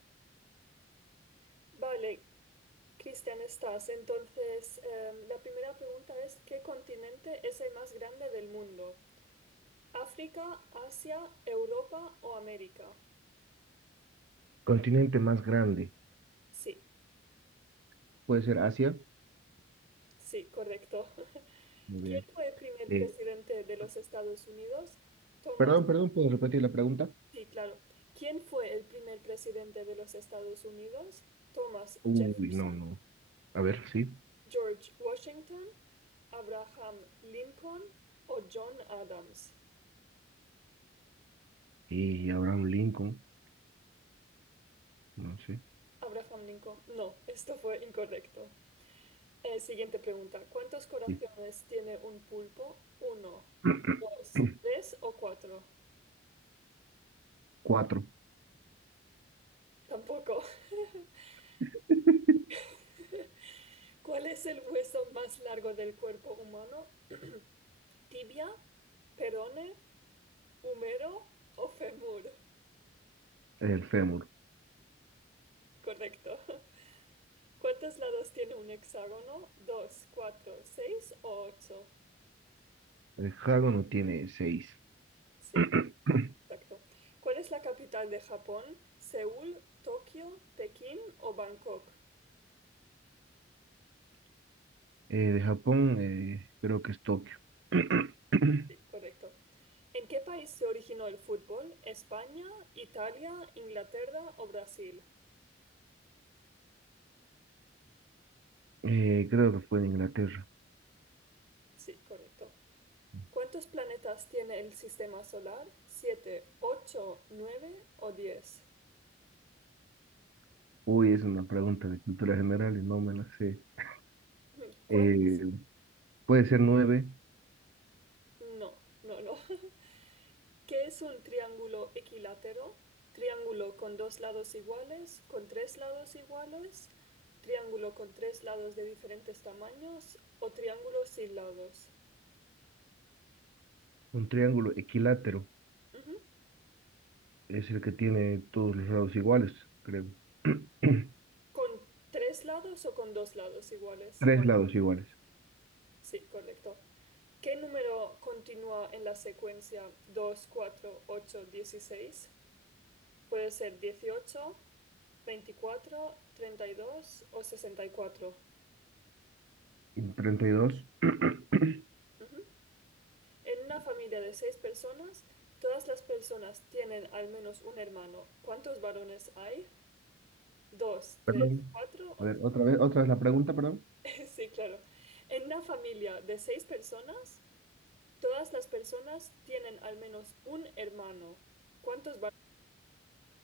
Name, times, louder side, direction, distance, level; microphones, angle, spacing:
voice 1, 1.7-2.2 3.0-9.0 9.9-13.0 16.5-16.8 20.2-24.9 25.4-25.8 27.3-27.8 28.2-31.2 31.5-32.8 34.5-35.7 36.3-37.9 38.3-39.5 46.0-49.2 49.4-53.5 54.0-54.3 54.6-55.7 59.9-61.6 62.5-67.5 68.1-68.6 69.2-69.8 70.6-71.3 71.6-72.4 75.8-77.0 77.6-81.9 85.4-85.6 86.5-88.8 89.1-91.9 98.9-99.4 99.9-105.0 111.8-112.5 113.3-118.6 124.5-125.1 128.4-130.3 130.7-132.8 133.1-136.9 137.4-141.9 145.9-146.3 151.5-154.2 156.0-156.8 157.4-162.3 163.3-164.6 165.3-168.4 172.2-172.5 173.4-175.2 175.6-179.7 180.7-181.5 181.7-182.3 182.7-182.8 184.0-187.4 188.2-191.4 191.8-192.3, right 1 dB, 35° right, 5.8 m, -41 dB
voice 2, 14.7-15.9 18.3-19.0 21.9-22.2 22.9-23.1 25.6-27.1 32.0-32.9 33.5-34.1 41.9-43.2 45.2-45.6 51.1-51.2 53.6-54.0 54.3-54.5 57.6-58.1 61.6-62.4 73.6-74.3 83.2-84.7 85.5-86.3 95.1-97.4 97.7-98.7 108.8-110.4 120.9-124.0 124.9-125.6 126.3-127.1 144.1-145.4 147.5-150.1 150.4-151.1 154.2-155.0 170.0-171.8 181.3-181.6 182.2-183.8, right 4 dB, 80° right, 0.5 m, -28 dB
head